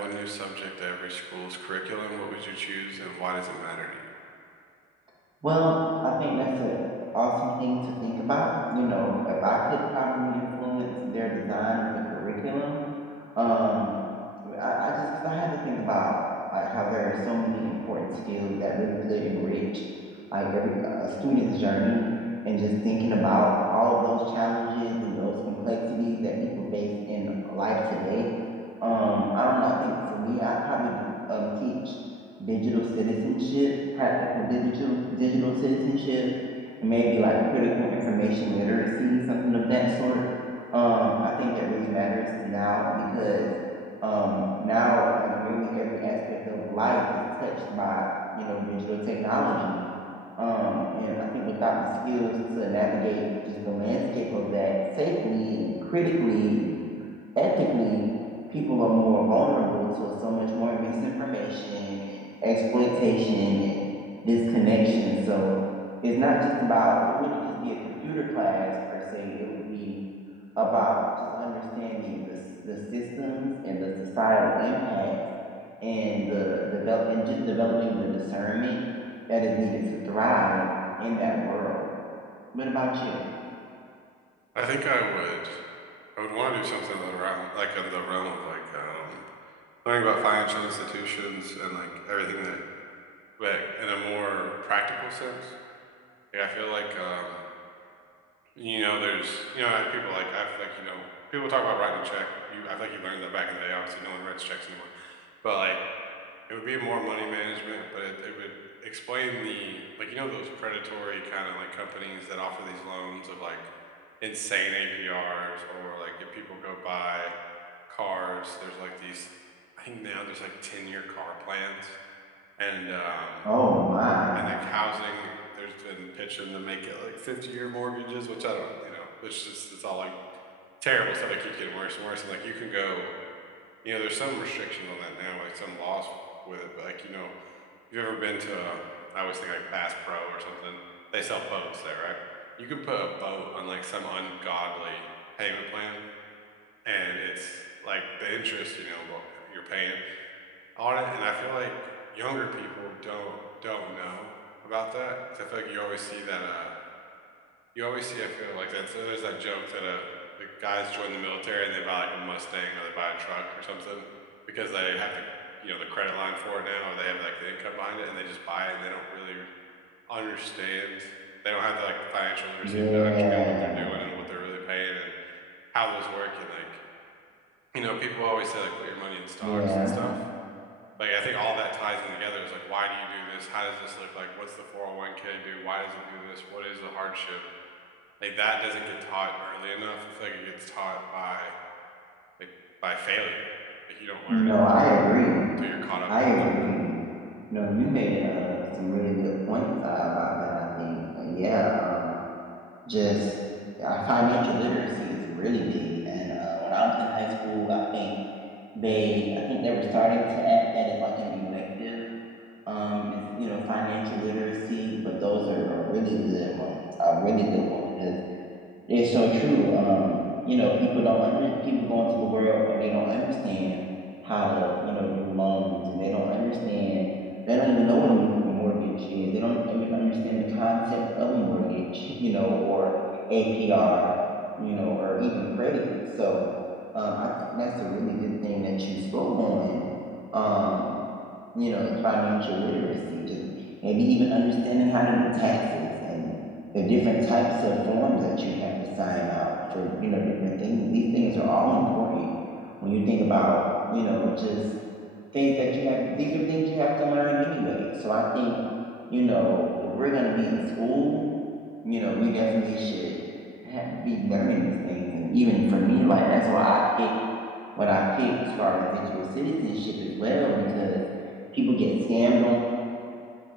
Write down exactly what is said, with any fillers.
One new subject to every school's curriculum, what would you choose and why does it matter to you? Well, I think that's an awesome thing to think about. You know, if I could probably influence their design of the curriculum, um, I, I just, cause I had to think about like how there are so many important skills that really could enrich like every uh, student's journey, and just thinking about all of those challenges and those complexities that people face in life today. Um, I don't know, I think for me, I probably um, teach digital citizenship, practical digital digital citizenship, and maybe like critical information literacy, something of that sort. Um, I think that really matters now because um, now like really every aspect of life is touched by you know digital technology. Um, and I think without the skills to navigate just the landscape of that safely, critically, ethically, people are more vulnerable to so much more misinformation, exploitation, disconnection. So it's not just about, it wouldn't just be a computer class per se, it would be about just understanding the, the systems and the societal impact and the developing, just developing the discernment that is needed to thrive in that world. What about you? I think I would. I would want to do something around, like in the realm of like um, learning about financial institutions and like everything that, like in a more practical sense. Yeah, I feel like um, you know, there's you know, people like I feel like you know, people talk about writing a check. You, I feel like you learned that back in the day. Obviously, no one writes checks anymore. But like, it would be more money management, but it, it would explain the, like, you know those predatory kind of like companies that offer these loans of like insane A P Rs, or like if people go buy cars, there's like these, I think now there's like ten year car plans, and um, oh my, and like housing, there's been pitching to make it like fifty year mortgages, which I don't, you know, which just, it's all like terrible stuff that keeps getting worse and worse, and like you can go, you know, there's some restrictions on that now, like some laws with it, but like, you know, if you've ever been to, a, I always think like Bass Pro or something, they sell boats there, right? You can put a boat on like some ungodly payment plan, and it's like the interest, you know, what you're paying on it, and I feel like younger people don't don't know about that, because I feel like you always see that, uh, you always see, I feel like that, so there's that joke that uh, the guys join the military and they buy like a Mustang or they buy a truck or something, because they have to, you know, the credit line for it now, or they have like the income behind it, and they just buy it and they don't really understand. They don't have the like financial literacy to actually know what they're doing and what they're really paying and how those work. And like, you know, people always say like put your money in stocks yeah. and stuff. Like I think all that ties in together. Is like, why do you do this? How does this look like? What's the four oh one k do? Why does it do this? What is the hardship? Like that doesn't get taught early enough. I feel like it gets taught by like by failure. You don't learn no, it I agree. Until you're caught up. I agree. No, you made uh, some really good points uh, about that. I think, uh, yeah, um, just uh, financial literacy is really big. And uh, when I was in high school, I think they, I think they were starting to add that as like an elective, um, you know, financial literacy. But those are a really good ones. A really good one because it's so true. Um, you know, people don't understand. People go into the world and they don't understand how to, you know, do loans, and they don't understand, they don't even know what a mortgage is, they don't even understand the concept of a mortgage, you know, or A P R, you know, or even credit. So um, I think that's a really good thing that you spoke on, um, you know, financial literacy, just maybe even understanding how to do taxes and the different types of forms that you have to sign out for, you know, different things. These things are all important when you think about, you know, just things that you have, these are things you have to learn anyway. So I think, you know, if we're going to be in school, you know, we definitely should have, be learning these things. And even for me, like, that's why I picked what I picked as far as digital citizenship as well, because people get scammed on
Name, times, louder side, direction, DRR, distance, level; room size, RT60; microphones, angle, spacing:
voice 1, 0.0-4.0 84.5-85.6 86.2-89.2 89.9-92.6 93.4-95.6 96.3-97.4 98.6-101.0 101.3-105.8 106.5-108.5 108.8-113.6 114.2-117.3 117.9-119.3 119.8-122.0 122.6-123.4 124.3-130.1 130.8-133.1 133.8-136.1 136.5-137.3 137.9-138.8 139.1-140.8 141.1-142.2 142.6-145.1 145.4-146.0 146.8-150.3 150.8-151.7 152.1-153.4 153.6-154.3 154.6-156.8 157.8-160.1 160.4-164.0 164.5-165.2 165.6-169.5 170.1-171.1 171.4-175.4 175.7-176.7 177.7-180.2 181.0-187.4 188.2-191.6 192.4-192.5 192.8-193.5 193.9-195.0 195.6-196.1, right 5 dB, 85° right, 4 dB, 0.6 m, -32 dB
voice 2, 5.4-5.8 6.0-12.8 13.4-14.0 14.4-16.2 16.5-19.8 20.3-22.1 22.4-28.3 28.8-32.0 32.4-36.3 36.8-43.5 44.0-48.1 48.3-49.9 50.4-56.8 57.4-58.1 58.5-63.8 64.2-65.5 66.0-70.0 70.6-72.4 72.6-73.9 74.2-75.1 75.8-78.8 79.3-80.7 81.0-81.9 82.5-83.3 123.4-124.4 172.6-173.9 179.4-180.0 194.3-195.4 196.1-196.9 197.5-202.2 202.9-203.3 203.8-208.1 208.7-212.0 212.7-218.1 218.9-223.8 224.2-227.1 227.5-232.9 233.3-234.1 234.6-235.9 236.2-236.5 236.9-239.9 240.3-240.9 241.5-246.4 246.7-252.3 252.8-253.6 253.9-254.6 255.3-258.6 259.1-261.3 261.8-263.2 263.6-267.1 267.8-271.0 271.5-272.5, right 1 dB, 30° right, -3 dB, 1.3 m, -25 dB
8.1 x 5.8 x 2.6 m, 2.4 s
cardioid pair, 110°, 17 cm